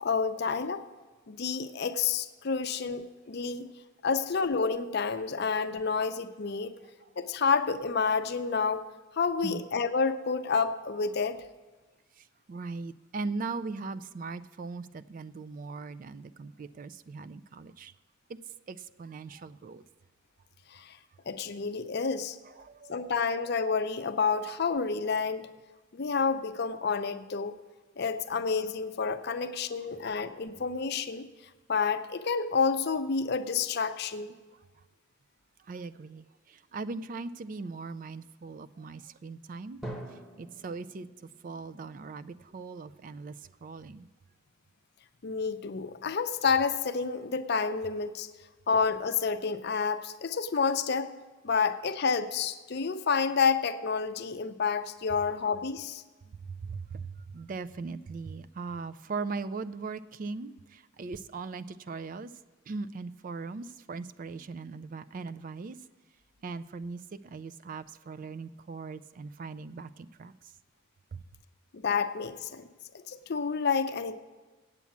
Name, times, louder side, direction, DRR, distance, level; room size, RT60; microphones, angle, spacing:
voice 1, 0.0-0.8 1.3-3.7 4.0-6.7 7.2-8.8 9.2-11.4 20.7-21.0 21.3-22.4 22.9-25.5 25.9-27.5 28.0-31.2 31.7-34.3 45.2-48.3 48.7-51.1 51.4-56.0 71.7-72.7 73.1-74.1, left 5 dB, 50° left, 10 dB, 0.5 m, -29 dB
voice 2, 12.2-17.9 18.3-18.4 18.7-19.8 22.0-22.1 22.4-23.3 35.6-39.8 40.4-44.1 56.3-62.3 62.7-65.8 66.4-70.5 71.1-71.2, right 4 dB, 40° right, 14 dB, 0.3 m, -39 dB
Drum, 39.8-43.5, right 1 dB, ahead, 1.1 m, -46 dB
8.3 x 8.3 x 7.2 m, 1.3 s
head